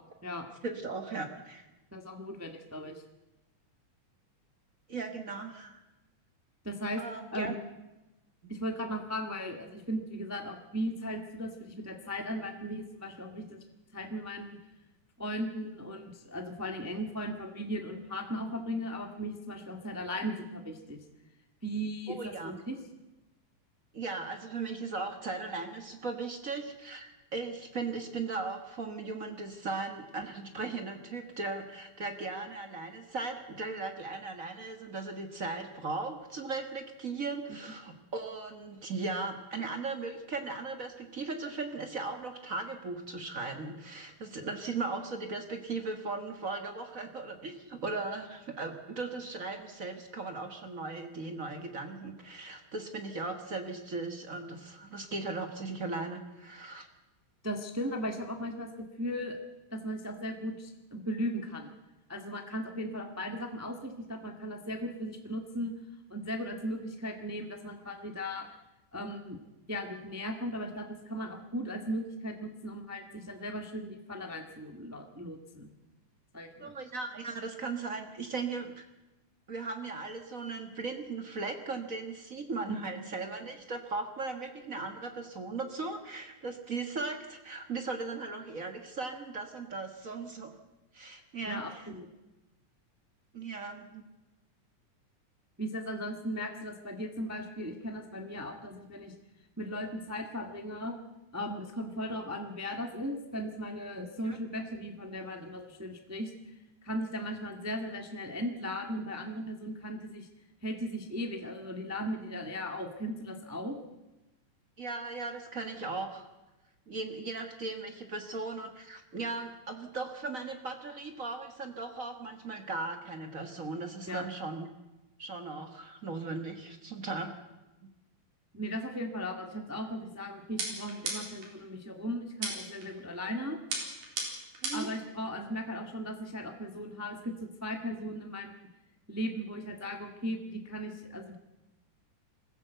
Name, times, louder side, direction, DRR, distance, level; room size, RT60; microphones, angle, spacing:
voice 1, 0.6-1.7 4.9-5.8 7.0-7.5 22.1-22.6 23.9-56.9 76.6-78.9 79.5-90.5 90.9-91.9 93.3-94.0 104.2-104.4 114.8-116.3 116.9-124.7 125.2-127.3 134.6-134.9, right 3 dB, 40° right, 6 dB, 1.1 m, -38 dB
voice 2, 1.9-3.0 6.6-7.0 7.3-7.5 8.5-13.6 13.9-14.6 15.2-21.0 21.6-22.8 37.5-37.6 57.4-59.4 59.7-61.7 62.1-65.7 66.1-68.5 68.9-69.4 69.7-75.7 76.3-76.8 82.7-82.9 91.4-92.1 95.6-99.1 99.6-100.9 101.3-106.3 106.8-110.3 110.6-113.8 124.1-124.2 128.5-133.6 134.7-138.6 139.1-141.4, equal, 20° right, 5 dB, 0.4 m, -37 dB
sound 1, 130.6-131.5 132.4-132.9 133.7-135.0, right 3 dB, 75° right, 5.6 m, -35 dB
21.5 x 15.5 x 8.0 m, 1.0 s
omnidirectional pair, 3.6 m